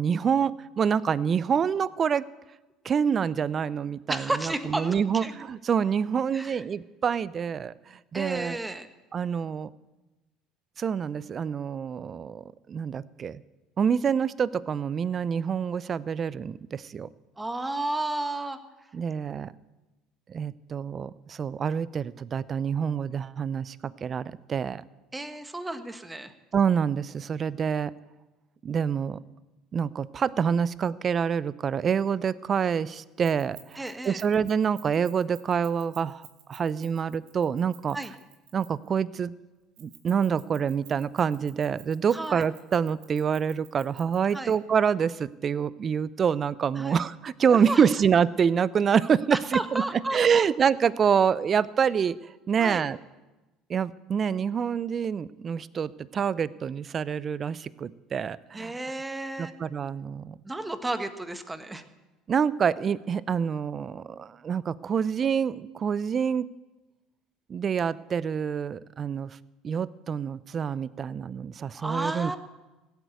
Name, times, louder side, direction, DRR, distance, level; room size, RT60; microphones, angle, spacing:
voice 1, 0.0-2.2 2.8-8.6 9.1-9.7 10.8-13.4 13.8-17.1 18.9-19.5 20.3-24.8 26.5-27.9 28.6-29.2 29.7-38.0 38.5-39.3 39.8-49.8 50.1-52.2 52.5-53.0 53.7-58.7 59.4-60.4 62.3-66.5 67.5-69.3 69.6-72.4, right 7 dB, 40° right, 19 dB, 0.5 m, -26 dB
voice 2, 4.1-4.9 5.2-5.3 6.3-6.6 8.1-8.9 17.4-18.6 25.1-26.3 33.8-34.2 37.9-38.1 42.1-42.4 44.3-44.5 46.8-47.0 47.5-47.8 49.3-50.4 52.6-52.8 58.5-59.5 60.4-61.8 71.7-72.4, right 2 dB, 15° right, 10 dB, 1.4 m, -32 dB
Keys jangling, 33.2-38.9 39.8-44.5, right 12 dB, 70° right, 1.9 m, -51 dB
17.0 x 8.2 x 7.9 m, 1.1 s
hypercardioid pair, 70°, 0 cm